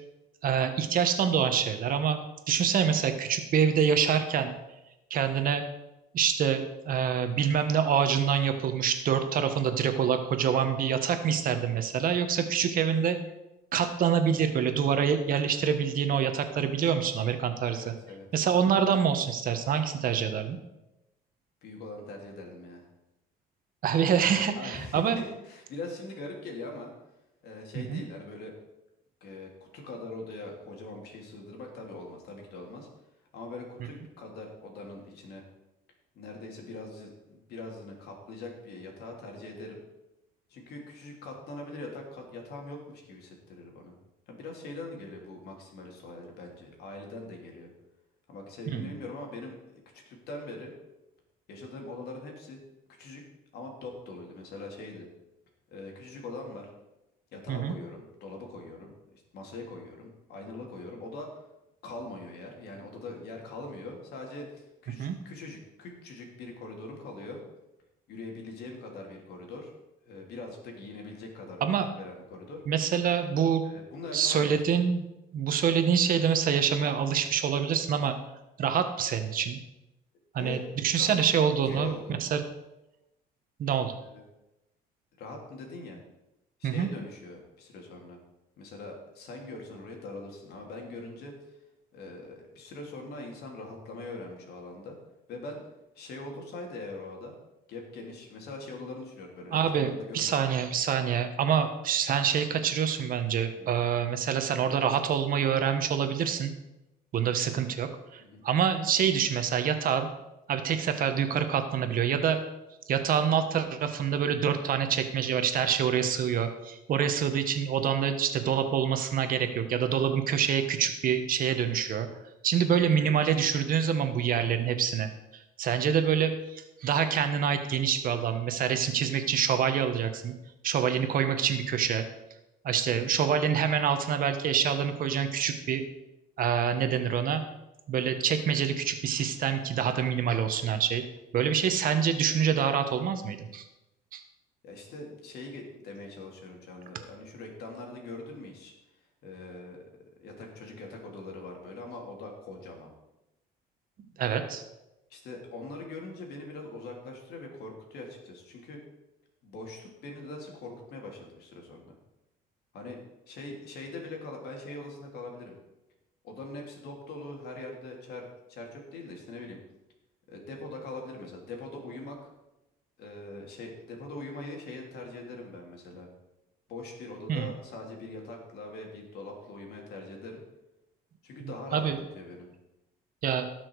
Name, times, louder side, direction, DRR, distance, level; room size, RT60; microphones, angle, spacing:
voice 1, 0.4-4.5 5.1-5.6 6.1-13.2 13.7-17.9 18.3-20.6 23.8-25.2 27.7-28.0 48.7-48.9 57.5-57.7 65.0-65.2 71.6-71.9 72.7-73.6 74.1-75.1 75.3-78.2 78.6-79.6 80.3-80.6 80.8-82.4 83.6-83.9 86.6-86.9 99.5-106.5 107.1-110.1 110.5-112.4 112.9-122.1 122.4-130.3 130.6-132.0 132.6-135.8 136.4-137.4 137.9-141.0 141.3-143.6 144.1-144.2 154.2-154.6 177.3-177.5 181.4-182.0 183.2-183.5, right 8 dB, 55° right, 8 dB, 1.3 m, -26 dB
voice 2, 17.7-18.3 21.6-22.9 24.5-26.9 27.4-28.5 29.2-32.9 33.3-35.4 36.1-39.8 40.5-43.9 44.3-47.7 48.3-50.7 51.5-52.6 53.0-53.2 53.5-55.1 55.7-56.7 57.3-61.4 61.8-67.4 68.1-69.7 70.1-72.6 73.6-74.5 80.4-80.6 81.0-81.2 81.7-82.1 83.9-84.2 85.2-86.0 86.6-88.2 88.6-91.6 91.9-95.0 95.3-95.6 95.9-97.3 97.7-100.5 103.5-103.7 108.2-108.4 144.6-148.7 149.2-149.8 150.2-152.9 155.1-158.8 159.4-161.9 162.7-163.0 163.3-165.5 166.2-169.6 170.3-172.3 173.0-176.1 176.7-180.4 181.2-182.5, left 2 dB, 70° left, 1 dB, 3.1 m, -42 dB
17.5 x 6.2 x 4.8 m, 0.94 s
cardioid pair, 110°, 17 cm